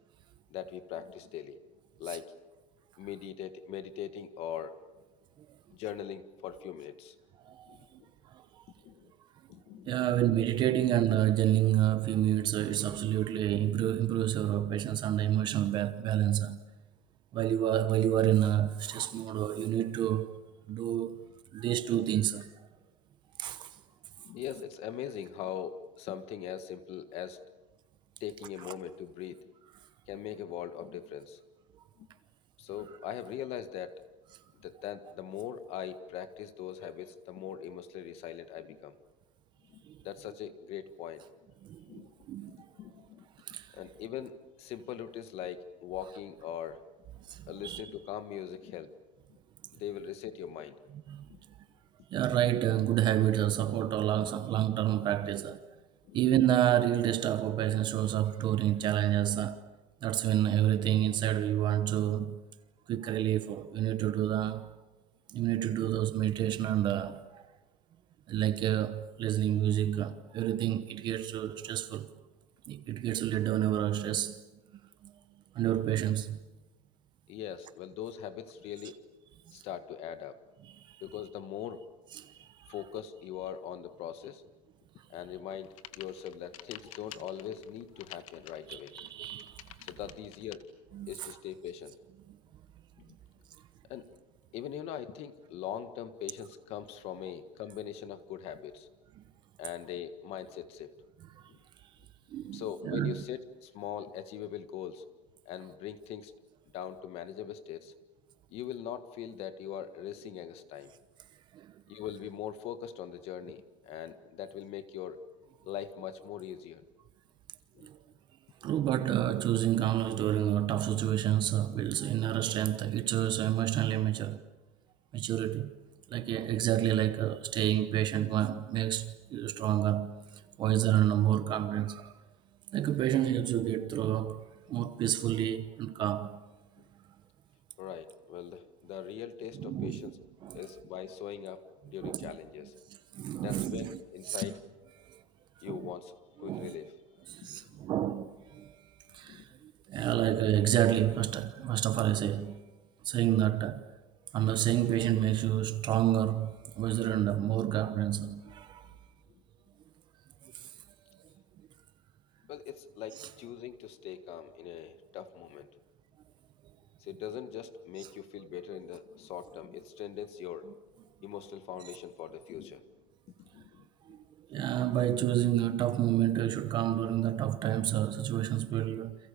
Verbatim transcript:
that we practice daily, like meditate, meditating or journaling for a few minutes. Yeah, when meditating and uh, journaling a few minutes, uh, it's absolutely improve, improves your uh, patience and emotional ba- balance. uh. While you are while you are in a stress mode, uh, you need to do these two things. uh. Yes, it's amazing how something as simple as taking a moment to breathe can make a world of difference. So I have realized that that, that the more I practice those habits, the more emotionally resilient I become. That's such a great point. And even simple routines like walking or uh, listening to calm music help. They will reset your mind. Yeah, right. Uh, good habits uh, support a long long term practice. uh. Even the real test of a patient shows up during challenges. uh, That's when everything inside we want to quick relief. uh, We need to do the you need to do those meditation and uh, like uh, listening music. Uh, everything it gets uh, stressful. It it gets to let down your stress and your patience. Yes, well, those habits really start to add up because the more focused you are on the process and remind yourself that things don't always need to happen right away. So that easier is to stay patient. And even, you know, I think long term patience comes from a combination of good habits and a mindset shift. So when you set small, achievable goals and bring things down to manageable states, you will not feel that you are racing against time. You will be more focused on the journey, and that will make your life much more easier. True, but uh, choosing calmness during uh, tough situations uh, builds inner strength. It shows emotionally mature maturity. Like uh, exactly like uh, staying patient one makes you stronger, wiser, and more confident. Like a patient helps you get through more peacefully and calm. Right. Well, the, the real test of patience is by showing up during challenges. That's when inside you wants quick relief. Yeah, like uh, exactly. First, first of all, I say saying that, uh, and uh, saying patient makes you stronger, wiser, and uh, more confident. Well, it's like choosing to stay calm in a tough moment. So it doesn't just make you feel better in the short term, it strengthens your emotional foundation for the future. Yeah, by choosing a tough moment, you should calm during the tough times or situations. Will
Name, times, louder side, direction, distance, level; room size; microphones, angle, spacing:
voice 1, 0.5-1.6 2.0-2.3 3.0-4.8 5.7-7.1 7.7-7.9 8.8-9.1 9.5-9.9 19.0-19.2 24.2-27.5 28.2-29.4 30.1-31.4 32.0-32.1 32.6-34.0 34.5-39.0 39.7-41.2 41.9-42.1 42.7-43.3 43.7-46.8 47.5-48.9 49.7-50.8 51.3-51.4 52.1-52.2 54.6-54.7 56.0-56.2 77.3-79.0 79.5-80.4 81.0-81.9 82.7-84.5 85.1-88.9 89.8-90.6 91.1-91.9 93.0-93.1 93.9-94.1 94.5-98.9 99.6-100.9 101.5-101.6 102.5-105.0 105.4-106.3 106.7-107.9 108.5-110.9 111.9-115.2 115.6-116.8 117.7-117.9 136.8-136.9 137.8-140.1 140.5-142.7 143.4-144.6 145.6-146.9 147.4-147.8 149.3-149.4 158.8-158.9 159.3-159.4 162.4-165.7 167.0-170.7 171.2-173.0 173.4-174.2 175.1-175.2, left 10 dB, 35° left, 1.6 m, -41 dB
voice 2, 7.4-8.0 9.9-16.6 17.3-20.3 20.7-21.3 21.5-22.5 23.4-23.7 39.9-40.0 41.6-42.7 43.5-43.7 47.3-47.8 51.1-51.3 52.1-55.6 56.1-59.6 60.0-62.4 62.9-64.7 65.3-67.4 68.3-72.1 72.7-74.4 75.0-75.1 75.5-76.4 80.9-81.0 82.2-82.7 88.7-89.6 90.9-91.1 102.3-103.2 111.5-111.7 117.8-118.0 118.6-124.4 125.1-125.7 126.1-130.2 130.6-132.1 132.7-136.4 139.6-140.1 140.4-140.6 142.0-142.3 143.1-143.9 144.3-144.4 145.1-145.2 145.6-145.9 146.4-146.8 147.3-148.7 149.1-152.6 153.0-153.8 154.3-158.9 160.4-160.7 163.2-163.3 174.1-174.2 174.5-179.2, right 12 dB, 25° right, 0.9 m, -29 dB
sound 1, 85.5-90.6, left 13 dB, 70° left, 2.2 m, -48 dB
30.0 x 28.0 x 7.0 m
supercardioid pair, 175°, 18 cm